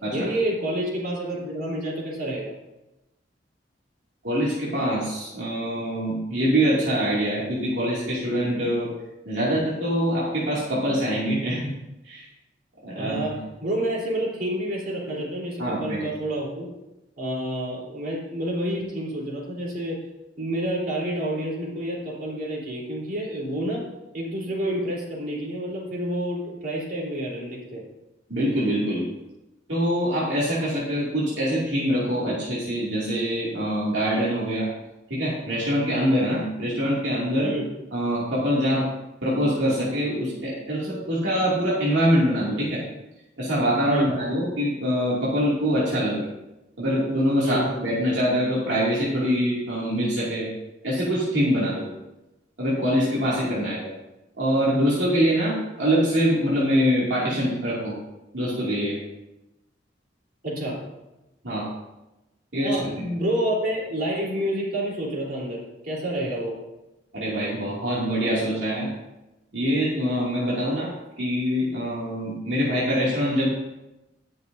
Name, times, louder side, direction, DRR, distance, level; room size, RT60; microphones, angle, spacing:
voice 1, 0.1-2.5 13.0-13.3 13.6-16.7 17.2-20.0 20.4-23.8 24.1-27.8 37.4-37.7 38.7-38.9 43.9-44.1 47.4-47.7 60.4-60.8 62.6-66.6, right 1 dB, 55° right, -3 dB, 3.7 m, -29 dB
voice 2, 4.2-8.9 9.3-11.7 12.0-12.2 12.8-13.4 15.6-16.1 28.3-29.1 29.7-34.7 35.1-37.5 37.9-38.9 39.2-42.8 43.4-46.3 46.8-50.5 50.8-51.9 52.6-53.9 54.4-58.0 58.3-59.0 61.4-61.7 62.5-63.0 67.1-68.9 69.5-73.5, equal, 75° right, -7 dB, 2.6 m, -24 dB
20.0 x 6.6 x 2.7 m, 0.98 s
head